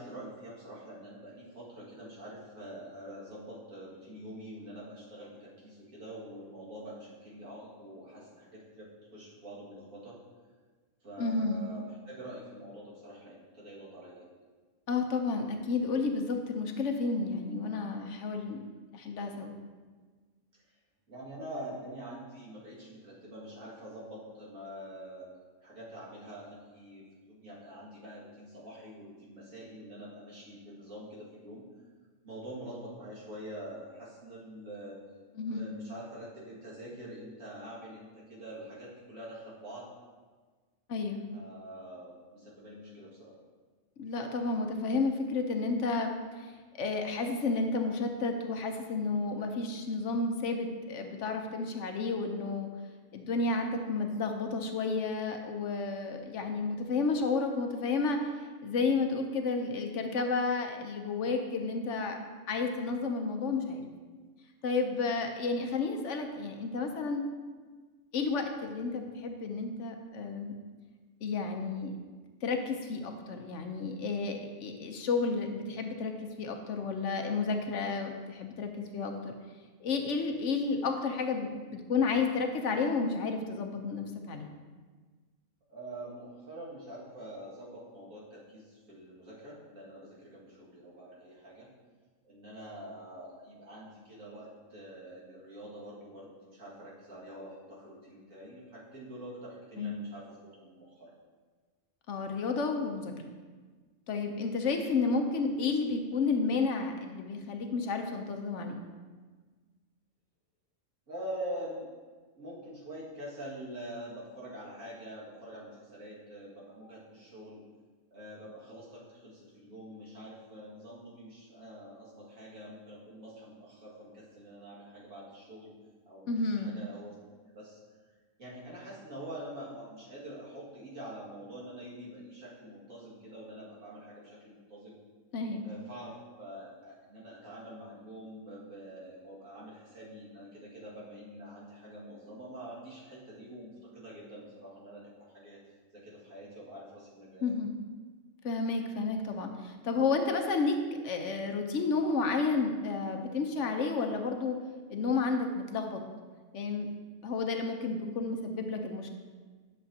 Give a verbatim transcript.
عايز رأيك فيها بصراحة، لإن أنا بقى لي فترة كده مش عارف آآ أضبّط روتين يومي، وإن أنا أبقى أشتغل بتركيز وكده، والموضوع بقى مشكّل لي عائق، وحاسس إن حاجات كتيرة بتخش في بعض وملخبطة، اهم. فمحتاج رأيي في الموضوع ده بصراحة، لإنه ابتدى يضغط عليَّ. آه طبعًا أكيد، قُل لي بالضبط المشكلة فين يعني وأنا هاحاول نحلّها سوا. يعني أنا الدنيا عندي ما بقِتش مترتّبة، مش عارف أضبّط ما حاجات أعملها أنهي في اليوم، يبقى عندي بقى روتين صباحي وروتين مسائي، وإن أنا أبقى ماشي بنظام كده في اليوم. الموضوع ملخبط معايا شوية، حاسس إن ال اهم. م مش عارف أرتّب إمتى أذاكر، إمتى أعمل، إمتى كده، الحاجات دي كلّها داخلة في بعض، أيوه. فمسببة لي مشكلة بصراحة. لأ طبعًا متفهّمة فكرة إن أنت آآ حاسس إن أنت مُشتَّت وحاسس إنه ما فيش نظام ثابت آآ بتعرف تمشي عليه وإنه الدنيا عندك متلخبطة شوية، ويعني متفهّمة شعورك ومتفهّمة زي ما تقول كده ال الكركبة اللي جواك إن أنت عايز تنظّم الموضوع مش عارف. طيب آه، يعني خلّيني أسألك يعني أنت مثلًا إيه الوقت اللي أنت بتحب إن أنت آمم يعني تركّز فيه أكتر، يعني آآ أ الشغل بتحب تركّز فيه أكتر والّا المذاكرة تحب تركّز فيها أكتر؟ إيه إيه ال إيه ال أكتر حاجة بت بتكون عايز تركّز عليها ومش عارف تضبّط نَفْسك عليها؟ آآ مؤخرًا مش عارف أضبّط موضوع التركيز في المذاكرة، لإن أنا باذاكر جنب شغلي أو باعمل أي حاجة، إن أنا يبقى عندي كده وقت آه، للرياضة برضه، برضه دي مش عارف أركّز عليها ولا أحطّها في الروتين بتاعي، الحاجتين دول أكتر حاجتين يعني أيوه. مش عارف أضبطهم مؤخرًا. آه، الرياضة والمذاكرة. طيب أنت شايف إن ممكن إيه اللي بيكون المانع اللي بيخلّيك مش عارف تنتظم عليه؟ آمم، ممكن شوية كسل، باتفرّج على حاجة، باتفرّج على مسلسلات، بابقى مُجهد في الشغل، آآ، بابقى خلاص طاقتي خلصت في اليوم، مش عارف آه، نظام نومي مش آآ، أضبط حاجة، ممكن أكون باصحى متأخّر فمكسل إن أنا أعمل حاجة بعد الشغل، أو ما فيش اهم. حاجة هو الصبح بس. يعني أنا حاسس إن هو أنا ما ما مش قادر أحُط إيدي على موضوع إن أنا يومي يبقى ليه شكل منتظم كده، وإن أنا أبقى باعمل حاجة بشكل منتظم. أيوه. آآ فاعرف أ إن أنا أتعامل مع اليوم ب ب وأبقى عامل حسابي إن أنا كده، كده بما إن عندي حاجة منظمة، ما عنديش الحتّة دي ومفتقدها جدًا بصراحة، إن أنا تبقى حاجة زي كده في حياتي وأبقى عارف راسي من رجليّا. اهم. فاهماك، فاهماك طبعًا. طب هو أنت مثلًا ليك آآ روتين نوم معيّن آآ بتمشي عليه والّا برضه النوم عندك متلخبط؟ يعني هو ده اللي ممكن بيكون مسبب لك المشكلة؟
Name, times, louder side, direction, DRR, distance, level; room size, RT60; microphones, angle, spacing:
voice 1, 0.0-10.2 11.0-14.3 21.1-25.3 25.6-31.6 32.2-35.0 35.4-39.9 41.3-43.3 85.7-91.7 92.2-101.1 111.1-111.9 112.3-117.6 118.1-125.7 126.0-126.3 126.6-127.8 128.4-135.0 135.6-145.6 145.9-147.5, right 1 dB, 85° right, -7 dB, 2.5 m, -45 dB
voice 2, 11.2-11.6 14.9-18.6 18.9-19.5 35.4-35.7 40.9-41.3 44.0-46.5 46.8-52.7 53.1-58.3 58.6-62.2 62.5-63.8 64.6-67.2 68.1-70.5 71.2-72.0 72.4-79.3 79.8-84.5 99.8-100.0 102.1-103.1 104.1-108.8 126.3-126.7 135.3-135.7 147.4-147.8 148.4-150.7 151.0-154.6 154.9-156.0 156.5-156.9 157.2-159.1, left 4 dB, 65° left, 5 dB, 1.0 m, -31 dB
10.5 x 6.7 x 2.8 m, 1.4 s
omnidirectional pair, 1.4 m